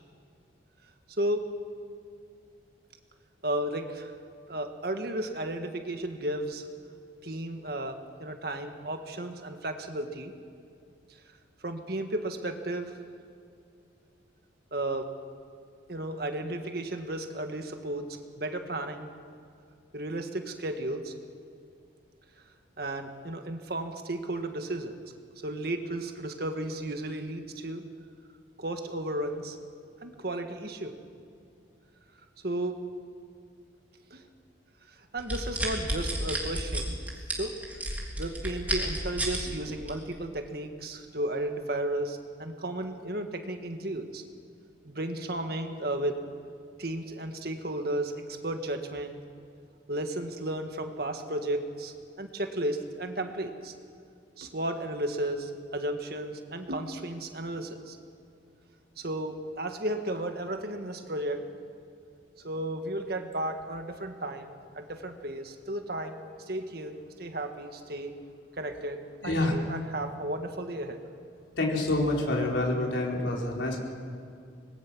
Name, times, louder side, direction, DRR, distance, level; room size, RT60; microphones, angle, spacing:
voice 1, 3.4-4.1 4.5-6.7 7.2-10.3 11.6-12.9 14.7-15.1 15.9-19.1 19.9-21.1 22.8-24.9 25.4-27.8 28.6-29.6 30.0-31.0 32.4-32.8 34.1-34.2 34.9-37.0 37.3-37.6 38.2-44.2 44.8-46.2 46.8-49.2 49.9-53.7 54.4-58.0 59.0-61.4 62.4-66.2 66.5-68.1 68.6-71.0, right 1 dB, 55° right, 6 dB, 1.7 m, -34 dB
sound 1, 35.2-39.4 39.9-40.1, right 1 dB, 10° right, 3.1 m, -31 dB
voice 2, 69.2-69.5 71.6-73.8, left 2 dB, 75° left, -1 dB, 4.2 m, -27 dB
25.0 x 21.0 x 6.3 m, 2.4 s
head